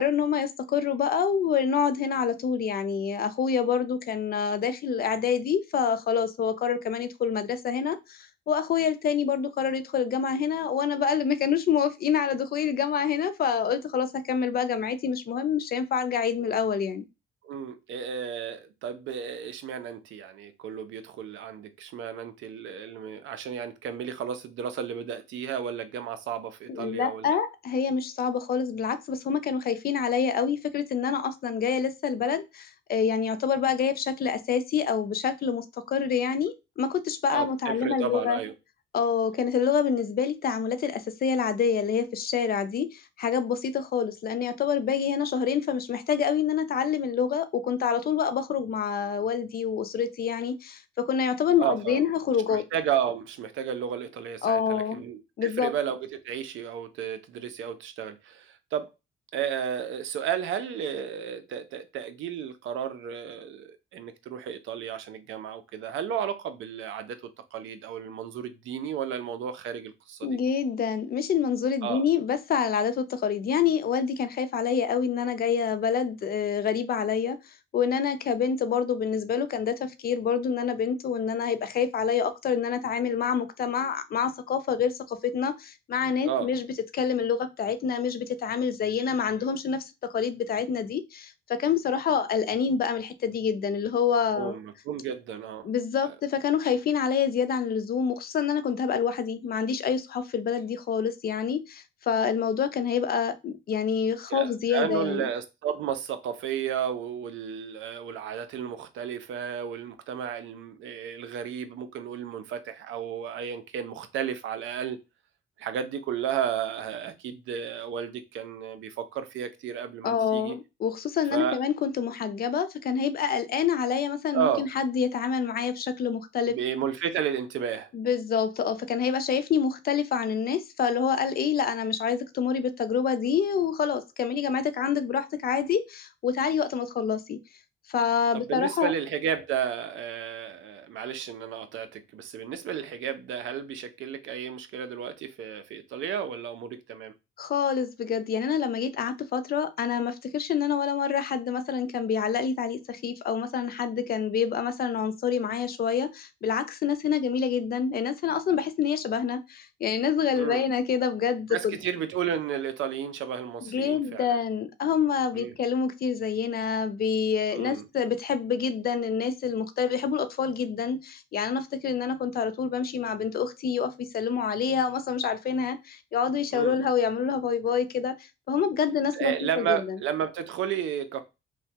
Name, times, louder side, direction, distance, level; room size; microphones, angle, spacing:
voice 1, 0.0-17.0 26.7-38.4 38.9-52.6 54.4-55.0 55.4-55.7 70.2-77.4 77.7-86.7 86.9-94.6 95.6-105.3 120.0-126.6 127.9-137.4 137.9-138.9 147.4-161.8 163.7-178.1 178.5-180.0, left 7 dB, 50° left, 0.5 m, -27 dB
voice 2, 17.4-27.4 37.3-38.5 51.6-52.1 52.5-58.9 59.3-67.2 67.5-70.4 71.8-72.0 86.2-86.5 94.3-95.7 96.1-96.2 104.3-115.0 115.6-120.6 121.3-121.6 124.3-124.6 126.5-127.9 138.3-147.1 160.4-160.6 161.5-164.4 165.3-165.6 167.5-167.8 176.5-176.8 179.1-181.2, right 8 dB, 75° right, 0.5 m, -32 dB
3.1 x 2.2 x 2.8 m
cardioid pair, 90°, 20 cm